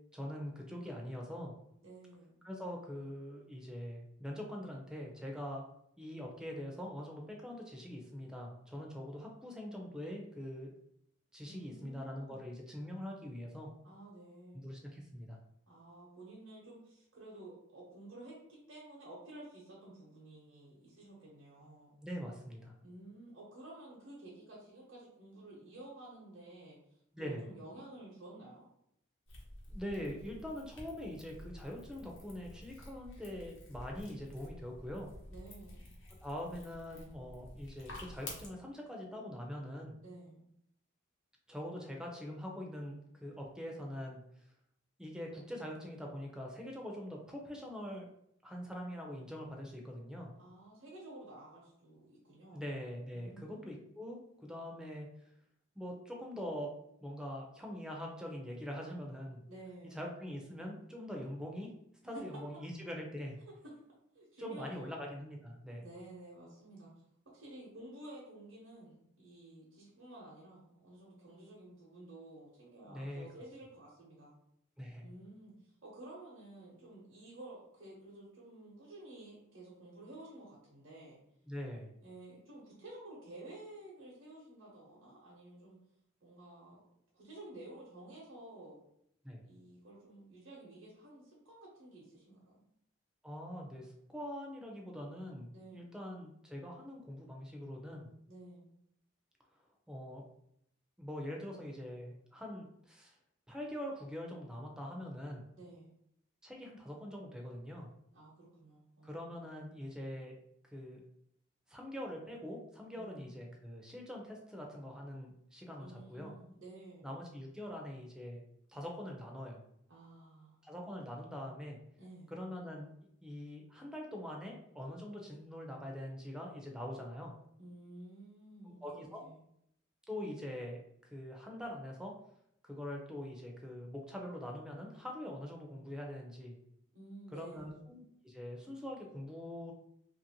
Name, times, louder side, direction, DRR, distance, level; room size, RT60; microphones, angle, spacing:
voice 1, 0.1-1.5 2.4-5.6 6.0-10.7 11.3-13.7 14.5-15.4 22.0-22.7 27.1-27.4 29.7-35.1 36.2-39.9 41.5-44.4 45.0-48.1 48.4-50.3 52.5-55.1 55.8-56.7 57.0-59.4 59.9-61.7 62.0-63.4 64.4-65.8 72.8-73.3 74.8-75.0 81.5-81.9 89.2-89.4 93.2-98.1 99.9-100.2 101.0-103.2 103.5-105.4 106.4-107.9 109.0-110.3 110.7-111.0 111.7-116.3 117.0-118.4 118.7-119.6 120.6-121.8 122.3-122.9 123.2-127.3 128.8-129.3 130.1-132.1 132.6-136.6 137.3-139.7, equal, 5° right, 0 dB, 0.4 m, -43 dB
voice 2, 1.8-2.4 11.4-12.4 13.8-14.7 15.7-22.0 22.8-26.8 27.2-28.6 35.3-35.9 40.0-40.4 50.4-52.7 53.1-53.7 59.5-60.0 62.1-62.2 63.4-63.5 64.1-65.0 65.8-66.9 67.3-74.3 75.0-75.5 75.8-81.2 82.0-85.8 86.2-86.8 87.1-88.8 89.4-92.6 95.5-95.9 98.3-98.7 105.5-105.9 108.1-109.3 112.9-113.3 115.8-117.1 119.9-120.6 122.0-122.3 127.6-129.4 136.9-137.7, right 2 dB, 80° right, -5 dB, 0.8 m, -52 dB
sound 1, 29.3-38.5, left 1 dB, 80° left, 0.9 m, -51 dB
2.9 x 2.6 x 2.8 m, 0.74 s
head